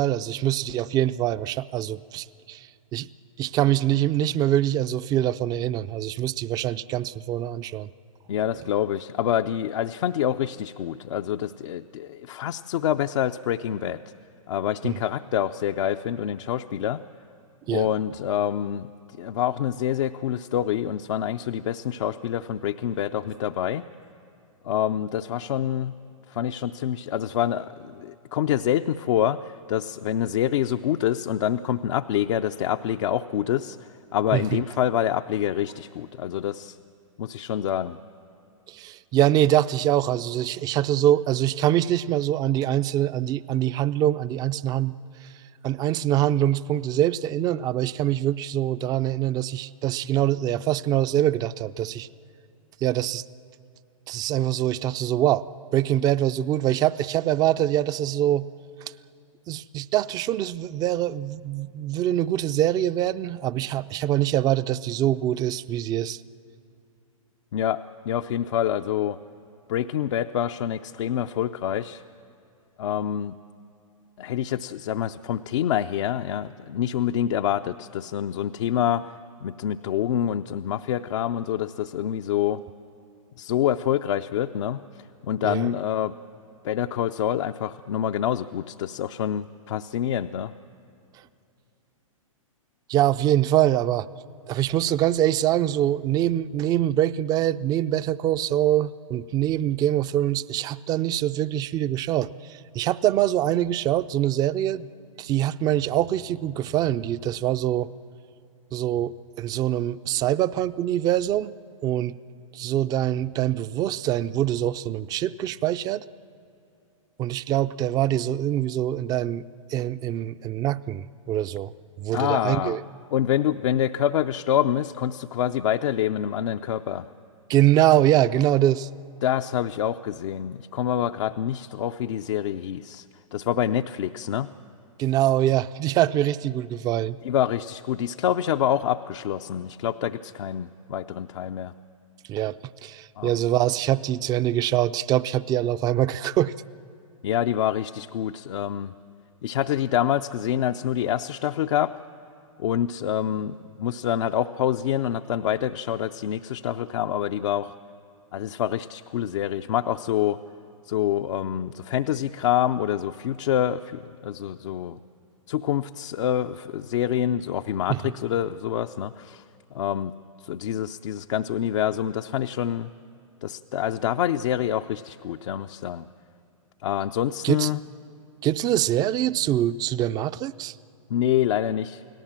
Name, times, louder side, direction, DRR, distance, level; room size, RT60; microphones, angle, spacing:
voice 1, 0.0-2.7 2.9-3.1 3.4-7.9 14.8-15.0 17.7-17.9 34.3-34.6 38.7-45.0 45.6-52.1 52.8-53.2 54.1-55.4 55.7-58.5 59.5-66.2 85.4-85.7 92.9-94.1 94.5-104.9 105.2-107.9 108.7-111.5 111.8-112.2 112.5-116.0 117.2-119.4 119.7-121.7 122.0-122.8 127.5-128.9 135.0-137.2 142.3-146.5 167.9-168.0 177.4-177.7 178.4-180.8, right 12 dB, 20° right, 15 dB, 0.4 m, -24 dB
voice 2, 8.3-14.0 14.5-17.0 17.7-23.9 24.6-26.0 26.3-36.8 37.2-38.0 67.5-69.2 69.7-72.0 72.8-73.4 74.2-79.1 79.4-82.6 83.4-84.8 85.2-86.1 86.6-90.5 122.1-122.8 123.1-127.1 129.2-133.1 133.3-134.5 137.2-141.7 143.2-143.3 147.2-148.9 149.4-151.9 152.6-157.7 158.3-160.4 160.9-165.0 165.5-169.4 169.7-170.1 170.4-172.9 173.4-176.1 176.8-177.8 181.1-182.0, left 10 dB, 60° left, 6 dB, 0.6 m, -26 dB
29.0 x 18.0 x 7.4 m, 2.8 s
hypercardioid pair, 130°, 18 cm